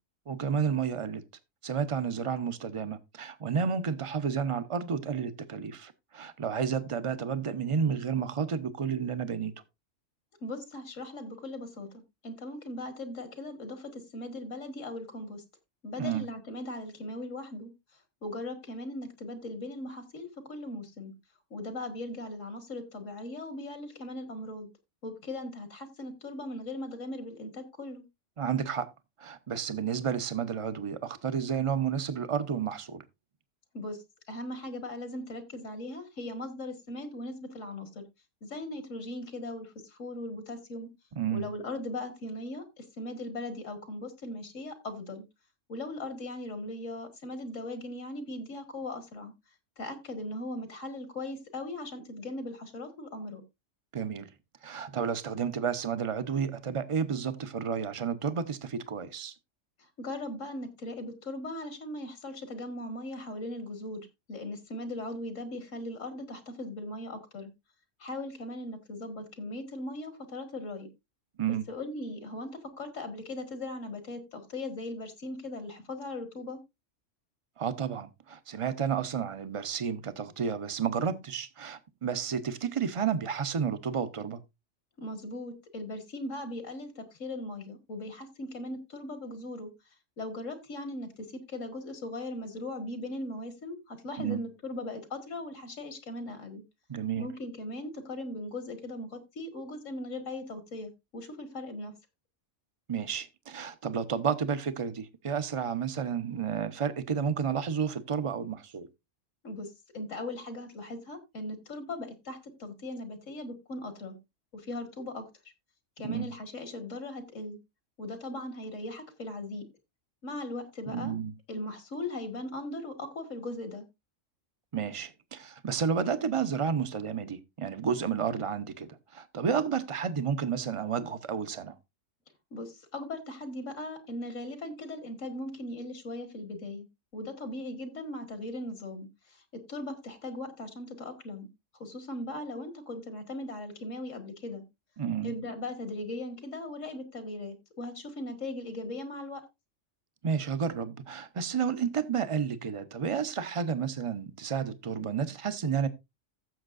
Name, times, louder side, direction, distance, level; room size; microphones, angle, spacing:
voice 1, 0.3-1.2 1.6-9.5 16.0-16.3 28.4-28.9 29.2-33.0 41.2-41.5 53.9-54.3 54.6-59.3 71.4-71.7 77.6-84.4 94.2-94.4 96.9-97.3 102.9-108.9 116.0-116.3 120.9-121.3 124.7-131.7 145.0-145.3 150.2-155.9, right 7 dB, 30° right, 0.7 m, -31 dB
voice 2, 10.4-15.4 15.8-17.7 18.2-21.1 21.5-24.7 25.0-28.0 33.7-38.0 38.4-40.9 41.3-45.3 45.7-49.3 49.8-53.4 60.0-67.5 68.0-70.9 71.5-76.6 85.0-89.7 90.2-96.6 97.2-101.9 109.4-114.2 114.5-115.3 116.0-117.6 118.0-119.6 120.2-121.2 121.5-123.9 132.5-136.9 137.1-141.5 141.8-144.6 145.2-149.4, left 1 dB, 80° left, 2.1 m, -39 dB
15.5 x 7.2 x 2.5 m
omnidirectional pair, 1.3 m